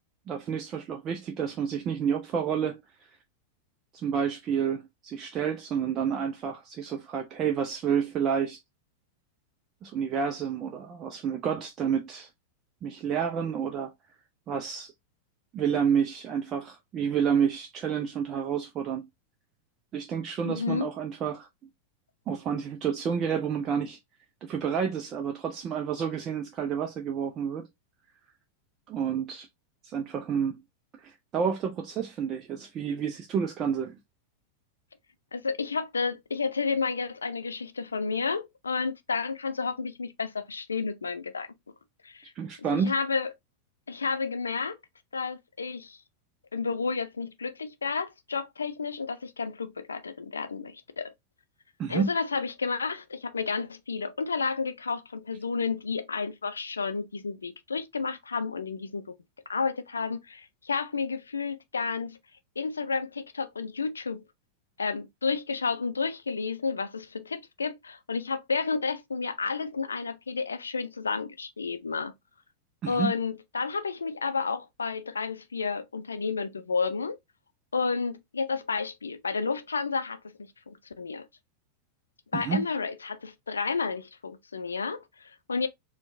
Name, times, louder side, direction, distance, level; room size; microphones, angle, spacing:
voice 1, 0.3-2.8 3.9-8.6 9.8-12.3 12.8-13.9 14.5-14.9 15.5-19.0 19.9-21.5 22.3-24.0 24.4-27.7 28.9-29.5 29.8-30.6 31.0-34.0 42.4-42.9 51.8-52.1 72.8-73.1 82.3-82.6, right 7 dB, 30° right, 0.4 m, -29 dB
voice 2, 20.4-20.9 35.3-41.5 42.0-42.3 42.7-43.3 43.9-44.8 45.1-46.0 46.5-51.1 51.9-59.0 59.5-62.2 62.6-64.2 64.8-72.1 72.9-77.2 77.7-81.3 82.3-85.7, left 4 dB, 75° left, 0.4 m, -31 dB
4.3 x 2.2 x 2.5 m
figure-of-eight pair, 90°, 0 cm